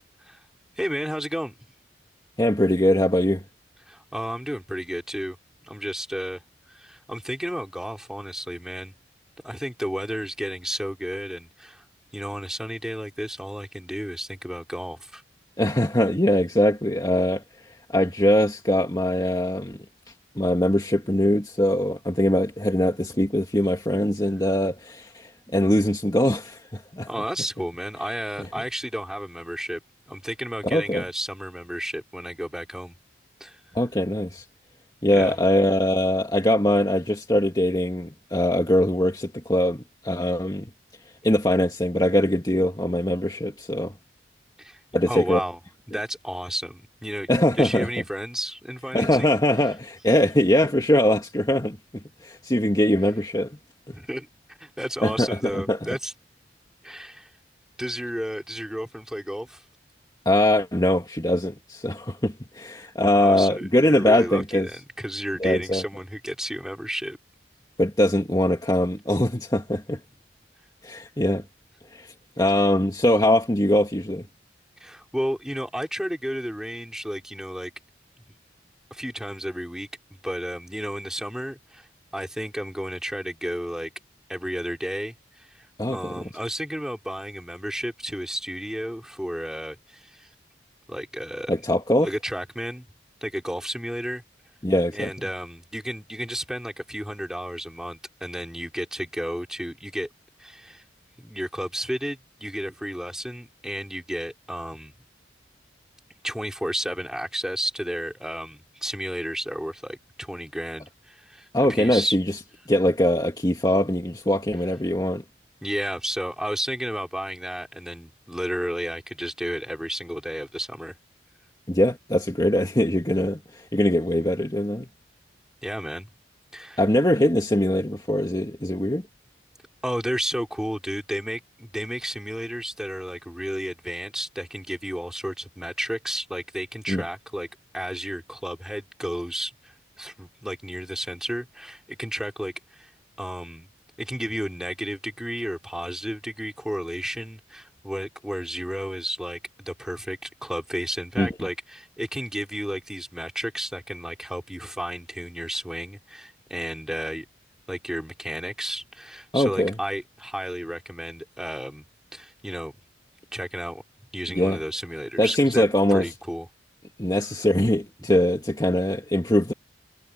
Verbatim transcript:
Hey man, how's it going? Yeah, I'm pretty good. How about you? Uh, I'm doing pretty good too. I'm just uh I'm thinking about golf, honestly, man. I think the weather is getting so good and you know, on a sunny day like this, all I can do is think about golf. Yeah, exactly. Uh, I just got my um, my membership renewed, so I'm thinking about heading out this week with a few of my friends and uh, and losing some golf. Oh, that's cool, man. I uh I actually don't have a membership. I'm thinking about getting Okay. a summer membership when I go back home. Okay, nice. Yeah, Yeah. I uh, I got mine. I just started dating uh, a girl who works at the club um, in the finance thing, but I got a good deal on my membership, so I had to Oh take her wow. That's awesome. You know, does she have any up. friends in financing? Yeah, yeah, for sure. I'll ask around. See if we can get you a membership. That's awesome though. That's does your uh, does your girlfriend play golf? Uh, no, she doesn't. So, Oh, uh, so good and a you're really bad thing, lucky then, because because you're yeah, dating exactly. someone who gets you a membership. But doesn't want to come all the time. Yeah. Um, so how often do you golf usually? Well, you know, I try to go to the range like, you know, like a few times every week, but um, you know, in the summer, I think I'm going to try to go like every other day. Oh, okay, Um, I nice. was thinking about buying a membership to a studio for uh like uh Like Top like a Golf? TrackMan, like a golf simulator. Yeah, And exactly. um you can you can just spend like a few hundred dollars a month and then you get to go to you get your club's fitted, you get a free lesson, and you get um twenty-four seven access to their um simulators that are worth like twenty grand a Oh, okay, nice. So piece. you just get like a, a key fob and you can just walk in whenever you want. Yeah, so I was thinking about buying that and then literally I could just do it every single day of the summer. Yeah, that's a great idea. You're gonna you're gonna get way better doing that. Yeah, man. I've never hit in a simulator before. Is it is it weird? Oh, they're so cool, dude. They make they make simulators that are like really advanced that can give you all sorts of metrics. Like they can Mm. track like as your club head goes through, like near the sensor, it can track like um it can give you a negative degree or a positive degree correlation where where zero is like the perfect club face impact. Mm. Like it can give you like these metrics that can like help you fine tune your swing and uh like your mechanics. So like Okay. I highly recommend um you know checking out using one of Yeah. those That simulators because seems they're like pretty almost cool. necessary to to kind of improve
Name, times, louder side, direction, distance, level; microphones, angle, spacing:
voice 1, 0.8-1.5 3.9-5.4 5.6-6.4 6.7-8.9 9.4-11.9 12.1-15.2 27.1-29.8 30.1-32.9 33.4-33.6 35.1-35.3 44.6-44.8 45.1-45.6 45.9-47.3 47.6-49.3 53.9-54.3 54.6-56.1 56.8-57.3 57.8-59.6 62.8-62.9 63.2-67.2 74.8-77.7 78.9-81.9 82.1-83.9 84.3-90.3 90.9-91.5 92.0-92.9 93.2-94.2 94.9-100.1 100.4-100.8 101.2-104.9 106.2-112.2 115.6-120.9 125.6-126.1 126.5-126.8 129.8-137.5 137.7-142.9 143.2-143.7 144.0-157.2 157.7-161.8 162.1-162.7 163.3-163.8 164.1-166.5 168.0-168.1, equal, 5° right, 4.3 m, -32 dB
voice 2, 2.4-3.4 15.6-17.4 17.9-19.8 20.4-27.1 28.4-28.5 30.6-31.0 33.7-34.4 35.0-40.7 41.2-43.9 44.9-45.4 47.3-47.9 48.9-51.8 52.2-53.6 55.0-56.0 60.3-64.7 65.4-65.8 67.8-70.0 70.8-71.4 71.9-74.3 85.8-86.0 91.5-92.1 94.6-95.1 111.5-112.2 112.7-115.2 121.7-124.9 126.8-129.0 136.9-137.0 151.2-151.3 159.3-159.8 164.3-164.6 165.2-166.0 167.0-169.5, left 1 dB, 20° left, 2.3 m, -22 dB
head